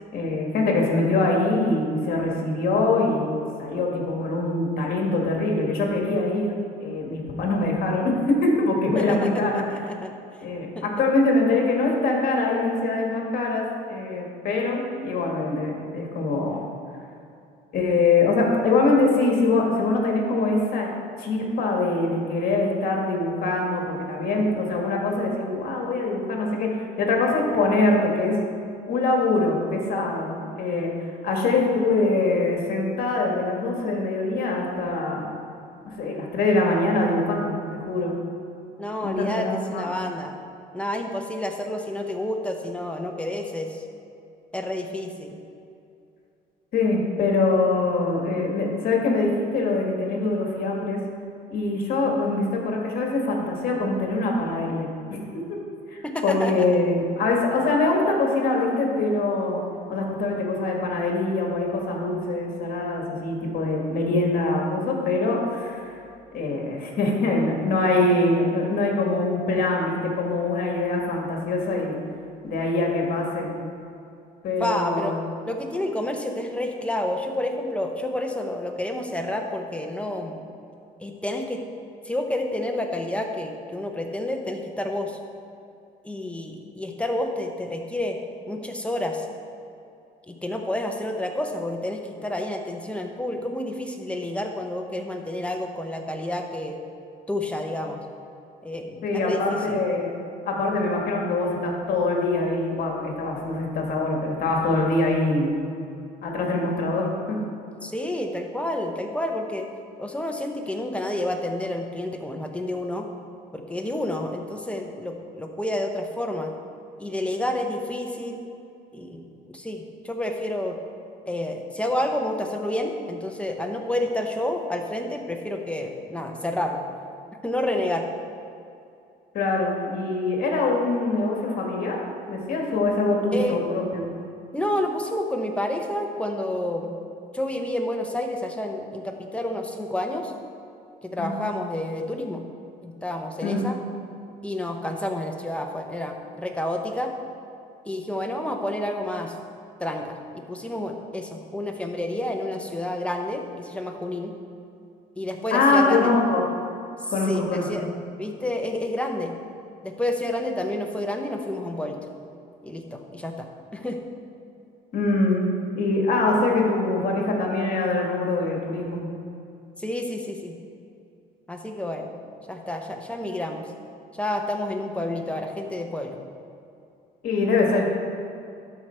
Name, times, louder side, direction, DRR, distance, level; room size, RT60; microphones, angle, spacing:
voice 1, 0.1-3.3 3.6-9.6 10.4-16.6 17.7-20.9 21.2-28.4 28.9-30.9 31.2-35.3 35.8-38.2 39.0-39.9 46.7-51.0 51.5-55.2 55.9-59.6 59.9-66.0 66.3-71.9 72.4-73.5 74.4-75.2 99.0-100.1 100.5-105.6 106.2-107.4 129.3-132.0 132.3-134.1 141.2-141.4 143.4-143.6 155.5-156.4 157.1-157.7 164.9-165.5 165.7-169.0 177.2-177.8, left 3 dB, 60° left, 0 dB, 1.7 m, -23 dB
voice 2, 8.9-10.1 10.7-10.9 38.8-40.4 40.7-43.8 44.5-45.4 56.0-56.7 74.6-75.1 75.5-80.4 81.0-81.6 82.0-85.2 86.0-88.2 88.5-89.3 90.3-96.8 97.3-98.0 98.6-99.8 107.8-109.7 110.0-113.1 113.5-116.5 117.0-118.4 118.9-120.8 121.3-126.8 127.4-128.0 133.3-133.6 134.5-137.0 137.3-140.3 141.0-142.4 142.8-143.8 144.4-147.1 147.8-149.3 149.8-154.3 155.2-156.1 157.0-157.8 158.2-159.3 159.8-162.0 162.6-163.5 163.7-164.0 169.8-170.5 171.5-172.1 172.5-173.6 174.1-176.2, left 1 dB, 5° left, 3 dB, 0.8 m, -29 dB
12.0 x 4.7 x 4.4 m, 2.5 s
cardioid pair, 110°, 17 cm